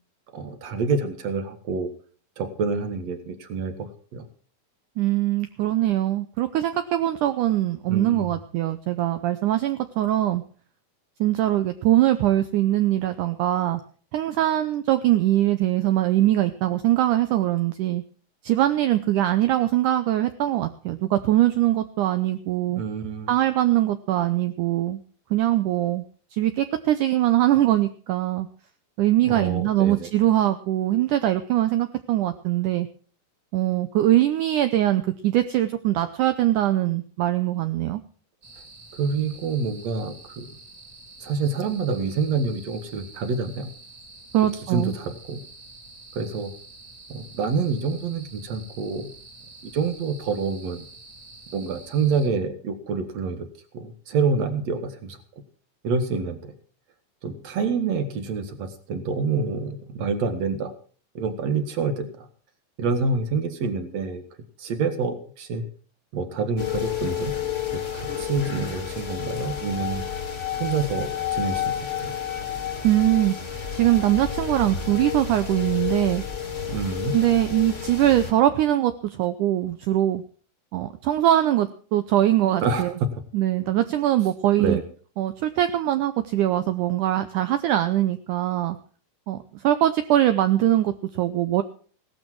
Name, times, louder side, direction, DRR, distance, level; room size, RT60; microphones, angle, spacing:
voice 1, 0.3-1.9 2.4-4.3 7.9-8.4 22.8-23.3 29.2-30.1 38.9-40.5 41.2-43.7 44.7-45.4 46.2-46.5 47.1-49.1 49.6-50.8 51.5-53.5 53.7-55.2 55.8-56.5 57.2-60.7 61.1-62.3 62.8-64.2 64.6-65.6 66.1-67.3 67.7-70.1 70.6-72.1 76.7-77.1 82.6-82.9 84.6-84.8, right 4 dB, 50° right, 8 dB, 2.6 m, -27 dB
voice 2, 5.0-10.4 11.2-13.8 14.1-18.0 18.4-22.8 23.3-25.0 25.3-26.1 26.3-28.5 29.0-32.9 33.5-38.0 44.3-44.9 72.8-73.4 73.7-76.2 77.1-80.2 80.7-82.9 83.3-84.8 85.2-88.8 89.3-91.6, right 13 dB, 75° right, 10 dB, 1.9 m, -22 dB
sound 1, 38.4-52.3, right 3 dB, 30° right, 2.5 m, -47 dB
sound 2, 66.6-78.3, left 8 dB, 25° left, 1.7 m, -30 dB
17.0 x 12.5 x 4.7 m, 0.42 s
omnidirectional pair, 4.4 m